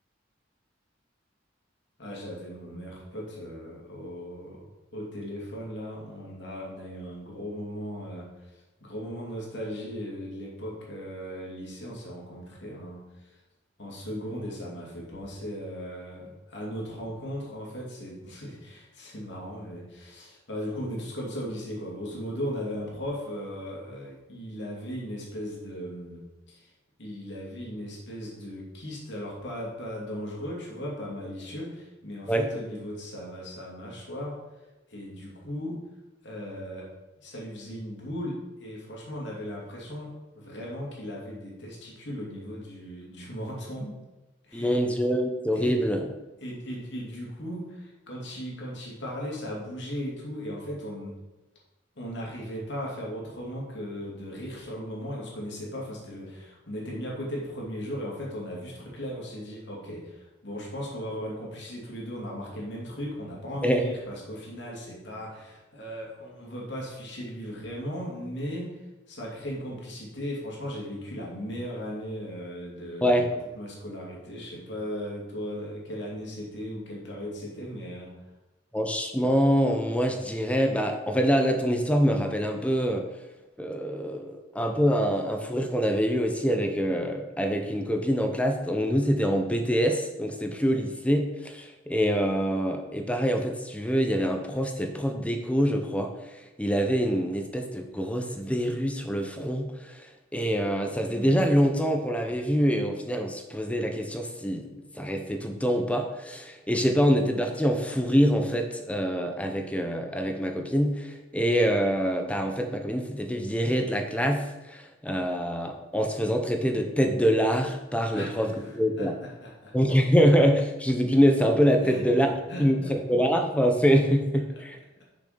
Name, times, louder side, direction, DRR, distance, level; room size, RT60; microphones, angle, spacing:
voice 1, 2.0-13.4 13.8-26.7 27.0-34.4 34.9-35.9 36.2-36.9 37.2-44.0 44.4-44.9 45.5-45.8 46.4-51.2 51.9-73.3 73.5-78.1 118.1-119.7 121.8-122.0 122.5-122.9 125.0-125.1, equal, 65° left, -3 dB, 2.6 m, -37 dB
voice 2, 44.5-46.0 63.6-63.8 73.0-73.4 78.7-83.1 83.6-104.7 105.0-119.1 119.7-122.3 122.6-124.8, equal, 5° left, 4 dB, 0.7 m, -25 dB
6.8 x 6.2 x 5.1 m, 1.1 s
head